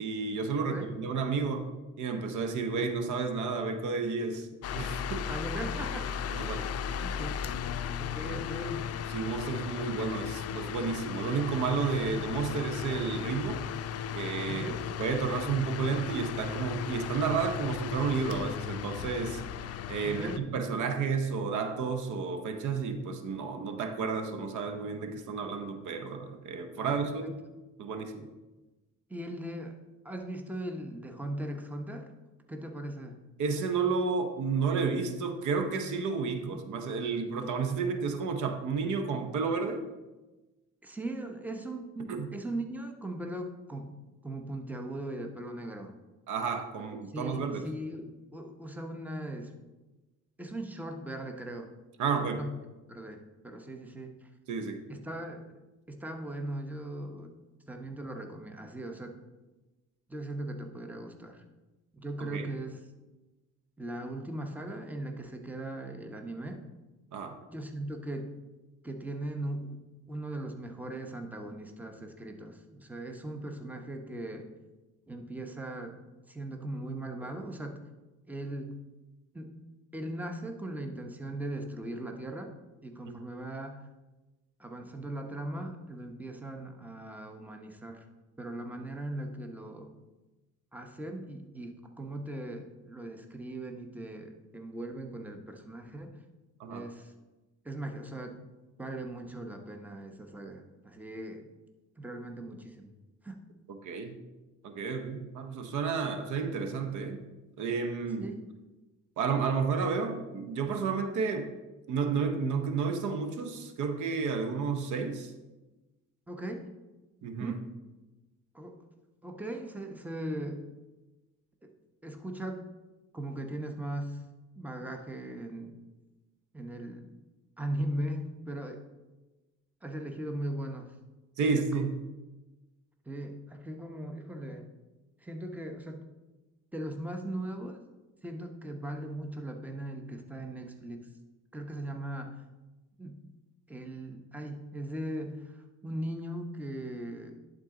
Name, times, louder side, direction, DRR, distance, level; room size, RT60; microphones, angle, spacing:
voice 1, 0.0-4.5 4.7-5.3 6.3-6.6 8.3-8.4 9.1-13.6 14.1-14.7 15.0-19.5 19.9-27.4 27.8-28.3 33.4-39.9 42.1-42.3 46.3-47.6 52.0-52.4 54.5-54.8 62.2-62.5 67.1-67.4 83.1-83.2 96.6-96.8 103.7-104.2 104.6-107.2 107.6-108.3 109.2-111.5 111.9-115.3 117.2-117.6 131.4-132.0, right 5 dB, 75° right, 7 dB, 0.8 m, -31 dB
voice 2, 0.6-0.9 5.2-6.2 7.0-7.5 8.0-8.8 14.5-14.8 20.0-20.4 26.8-27.3 29.1-29.8 30.0-32.1 32.5-33.2 36.5-36.6 40.8-43.9 44.2-45.9 46.8-46.9 47.1-49.5 50.4-51.7 52.1-52.5 52.9-54.3 54.9-57.4 57.7-59.2 60.1-61.4 61.9-62.8 63.8-66.6 67.5-68.3 68.8-74.5 75.1-76.0 76.3-77.8 78.3-78.7 79.3-79.6 79.9-82.5 82.8-83.9 84.6-88.0 88.4-89.9 90.7-96.2 96.7-97.1 97.6-98.4 98.8-101.5 102.0-102.9 103.2-103.3 108.2-108.4 116.3-116.7 117.4-117.7 118.5-118.8 119.2-120.6 121.6-121.7 122.0-122.6 123.1-124.2 124.6-125.8 126.5-127.1 127.6-128.8 129.8-130.9 131.4-131.9 133.1-134.7 135.2-136.1 136.7-137.8 138.2-141.1 141.5-142.4 143.0-143.2 143.7-147.3, right 1 dB, 5° right, 4 dB, 0.8 m, -39 dB
sound 1, 4.6-20.4, left 8 dB, 55° left, 0.4 m, -36 dB
11.0 x 3.9 x 3.8 m, 1.1 s
cardioid pair, 90°, 30 cm